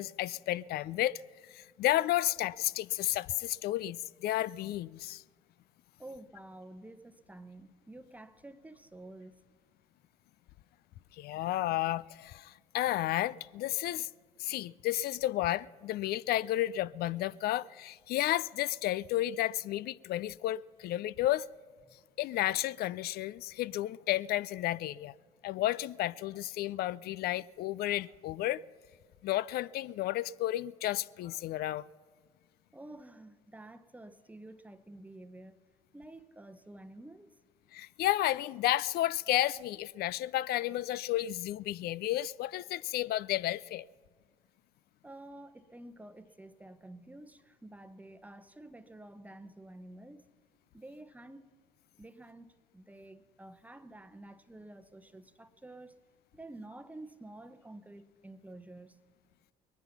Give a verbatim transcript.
I spend time with, they are not statistics or success stories, they are beings. Oh wow, this is stunning. You captured their souls. Yeah. And this is, see, this is the one, the male tiger in Rab- Bandhavgarh. He has this territory that's maybe twenty square kilometers. In natural conditions, he roamed ten times in that area. I watched him patrol the same boundary line over and over, not hunting, not exploring, just pacing around. Oh, that's a stereotyping behavior, like uh, zoo animals. Yeah, I mean, that's what scares me. If national park animals are showing zoo behaviors, what does that say about their welfare? Uh, I think uh, it says they are confused, but they are still better off than zoo animals. They hunt, they hunt, they uh, have the natural uh, social structures. They're not in small concrete enclosures.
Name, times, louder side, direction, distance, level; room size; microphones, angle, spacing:
voice 1, 0.0-5.2 11.1-14.1 14.4-21.5 22.2-25.2 25.4-28.6 29.2-31.9 37.7-43.9, left 14 dB, 60° left, 0.4 m, -32 dB
voice 2, 6.0-9.4 32.7-35.6 35.9-37.4 45.0-50.3 50.7-51.5 52.0-56.0 56.3-59.0, right 1 dB, 10° right, 0.9 m, -50 dB
21.0 x 9.5 x 5.8 m
hypercardioid pair, 60°, 18 cm